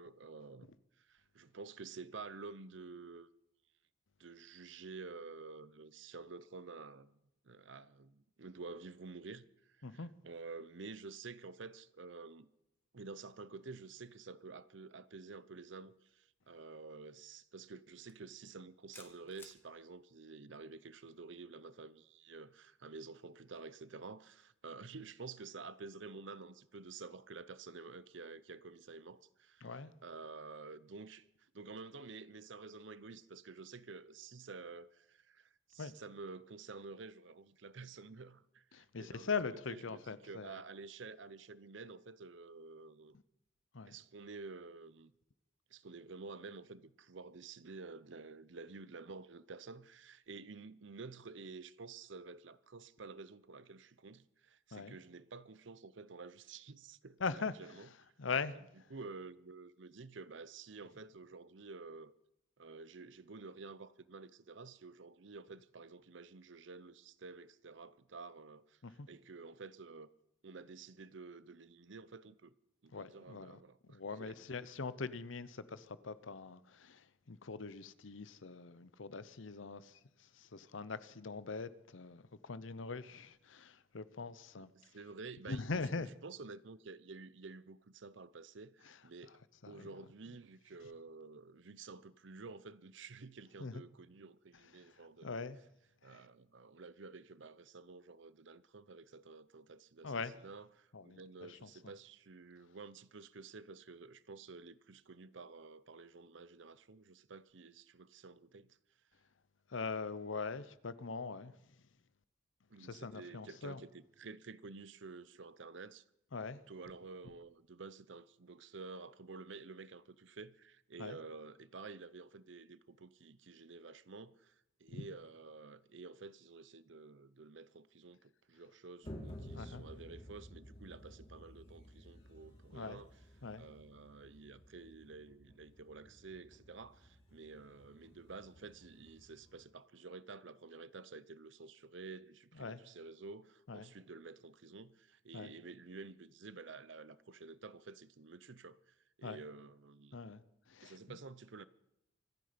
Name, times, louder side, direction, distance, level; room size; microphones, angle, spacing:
voice 1, 0.0-3.3 4.2-7.2 7.4-12.5 12.9-29.7 30.0-39.4 39.7-43.2 43.9-45.1 45.7-57.9 58.9-62.1 62.6-70.1 70.4-72.5 72.8-74.3 84.7-89.4 89.7-95.4 96.0-108.8 112.7-116.0 116.7-124.5 124.8-133.1 133.5-150.2 150.8-151.6, right 4 dB, 65° right, 0.7 m, -51 dB
sound 1, 18.1-18.2 18.9-19.6, left 3 dB, 10° left, 1.7 m, -55 dB
voice 2, 29.6-29.9 35.8-35.9 38.7-40.6 43.7-44.0 54.7-55.0 57.2-57.5 58.2-58.9 68.8-69.1 72.9-84.7 85.5-86.1 88.8-89.0 89.6-89.9 93.6-93.8 94.8-95.6 96.0-96.2 100.0-100.3 100.9-101.2 101.5-101.9 109.7-111.5 112.8-113.8 116.3-116.6 121.0-121.2 124.9-125.1 129.5-129.8 132.7-133.0 133.4-133.7 142.5-142.8 143.7-143.9 145.3-145.5 149.2-149.4 150.1-150.4 150.7-151.2, left 4 dB, 75° left, 0.8 m, -42 dB
sound 2, 129.0-139.6, equal, 30° left, 3.8 m, -54 dB
25.5 x 9.6 x 5.2 m
head